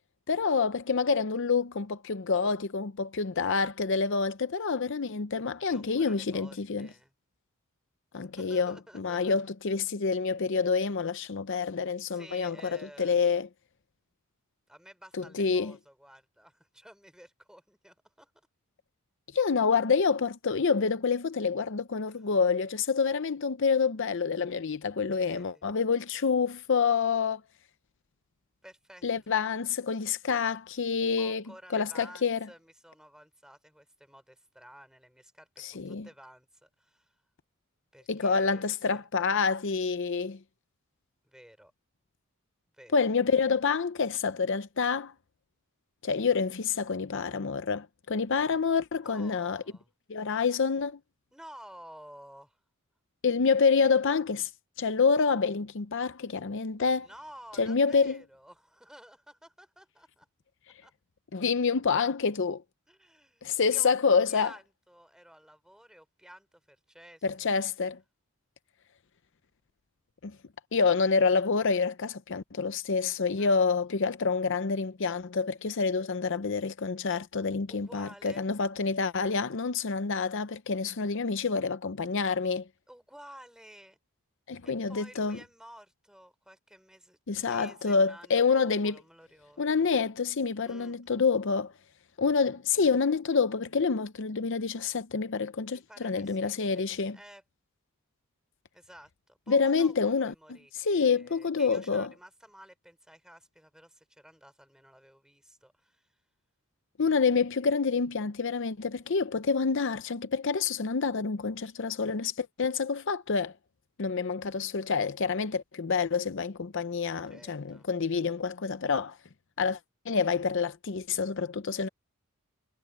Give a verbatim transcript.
Però perché magari hanno un look un po' più gotico, un po' più dark delle volte, però veramente, ma e anche io Oppure mi le ci identifico. donne. Anche io, ma io ho tutti i vestiti del mio periodo emo, lasciamo perdere, Sì, insomma, io ho ancora tutte eh, le... a me basta il tutti... lefoso, guarda, cioè mi vergogno. Io no, guarda, io porto, io vedo quelle foto e le guardo con orgoglio, c'è stato veramente un periodo bello della mia vita, quello emo. Vedi? Avevo il ciuffo, le Perfetto. Vans con gli Ho scacchi, ancora con la le Vans, scacchiera. mi sono avanzate queste mode strane, le mie scarpe sono tutte Sì, Vans, i collant perché, strappati. vero, Poi il vero. mio periodo punk è stato in realtà, cioè io ero in fissa con i Paramore, con i Paramore, con eh, Oh, i Horizon. no, Il mio periodo punk è, s- cioè loro, vabbè, Linkin Park chiaramente, no, cioè il mio periodo... davvero. Dimmi un po' anche tu, Io stessa ho cosa pianto, ero al lavoro e ho pianto per per Chester. Chester. Io non ero al lavoro, io ero a casa, ho pianto lo stesso. Ah, Io più che altro ho un grande rimpianto perché io sarei dovuta andare a vedere il concerto dei Linkin Park uguale, che hanno fatto in Italia. Non sono andata perché nessuno dei miei amici voleva accompagnarmi. uguale. E E quindi ho poi lui è detto, morto qualche mese, un mese, un esatto, è anno uno dei dopo, non miei... me lo Un ricordo. annetto, sì, mi pare un Mm, annetto dopo. Uno... de- Sì, un annetto dopo perché lui è morto nel duemiladiciassette, mi pare il mi concerto era pare nel di sì. duemilasedici. Eh, esatto. Poco Veramente dopo lui uno... morì Sì, che, poco che io c'ero dopo. rimasta male e pensai, caspita, però se c'era andata almeno l'avevo visto. Uno dei miei più grandi rimpianti, veramente, perché io potevo andarci, anche perché adesso sono andata ad un concerto da sola, è un'esperienza che ho fatto e non mi è mancato assolutamente, cioè, chiaramente è più bello se vai in compagnia, cioè, Certo. condividi un qualcosa, però alla fine vai per l'artista, soprattutto se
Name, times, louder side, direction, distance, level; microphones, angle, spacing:
voice 1, 0.3-6.9 8.1-13.5 15.2-15.7 19.3-27.4 29.0-31.4 31.7-32.4 35.6-36.1 38.1-40.4 42.9-45.1 46.0-49.6 50.1-51.0 53.2-54.5 54.8-57.1 57.6-58.2 61.3-62.6 63.4-64.5 67.2-68.0 70.2-70.4 70.7-82.7 84.5-85.4 87.3-89.0 89.6-91.7 92.2-97.2 99.5-100.3 100.7-102.1 107.0-113.5 114.0-119.2 119.6-119.8 120.1-121.9, left 5 dB, 55° left, 0.6 m, -27 dB
voice 2, 5.6-7.1 8.4-9.4 12.1-13.2 14.7-18.3 22.1-22.2 25.3-25.7 28.6-29.1 31.2-37.1 37.9-39.0 41.2-41.7 42.7-43.0 49.0-49.9 51.3-52.6 57.0-60.3 60.8-60.9 62.9-63.9 64.3-67.6 73.4-73.6 77.7-78.4 82.9-84.0 84.6-89.6 90.7-91.0 95.7-96.9 97.1-97.4 98.7-106.2 109.0-109.2 117.3-117.9, equal, 5° right, 3.9 m, -52 dB
head